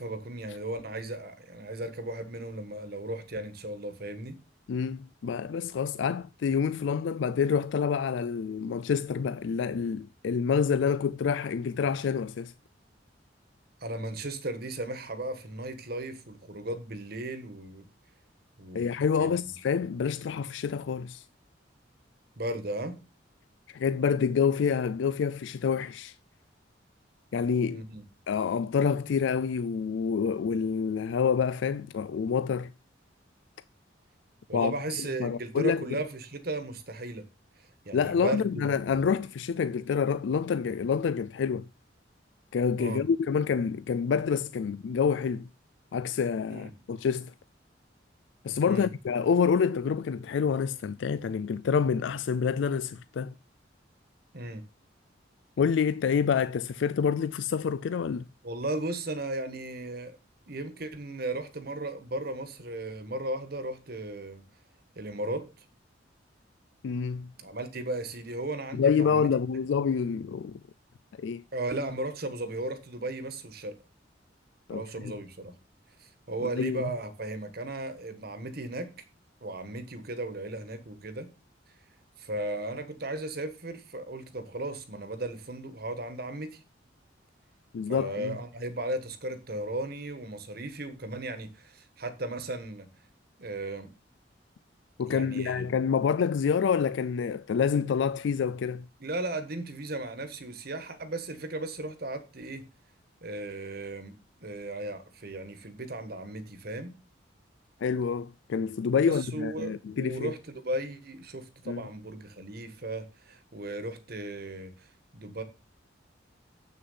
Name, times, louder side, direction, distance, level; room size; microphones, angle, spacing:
voice 1, 0.0-4.4 13.8-17.9 18.6-18.8 19.2-19.5 22.4-23.0 27.7-28.0 34.5-37.3 37.6-38.7 42.8-43.0 46.5-46.7 48.6-48.9 54.3-54.6 58.4-60.2 60.5-64.4 64.9-65.6 67.4-69.3 71.5-73.8 74.7-75.5 76.0-78.9 79.4-81.3 82.2-86.6 87.9-92.9 93.4-93.9 95.0-95.7 99.0-102.7 103.2-106.9 108.9-114.9 115.1-115.4, right 2 dB, 55° right, 1.5 m, -36 dB
voice 2, 4.7-12.5 18.7-21.2 23.7-26.1 27.3-27.8 28.3-32.7 34.5-34.7 35.2-35.8 37.9-41.7 42.5-45.5 45.9-47.3 48.4-53.3 55.6-58.2 66.8-67.3 68.7-70.6 71.2-71.4 74.7-75.1 76.4-76.9 87.7-88.4 95.0-98.8 107.8-110.3 111.7-111.8, left 6 dB, 75° left, 0.4 m, -27 dB
7.8 x 6.6 x 5.6 m
head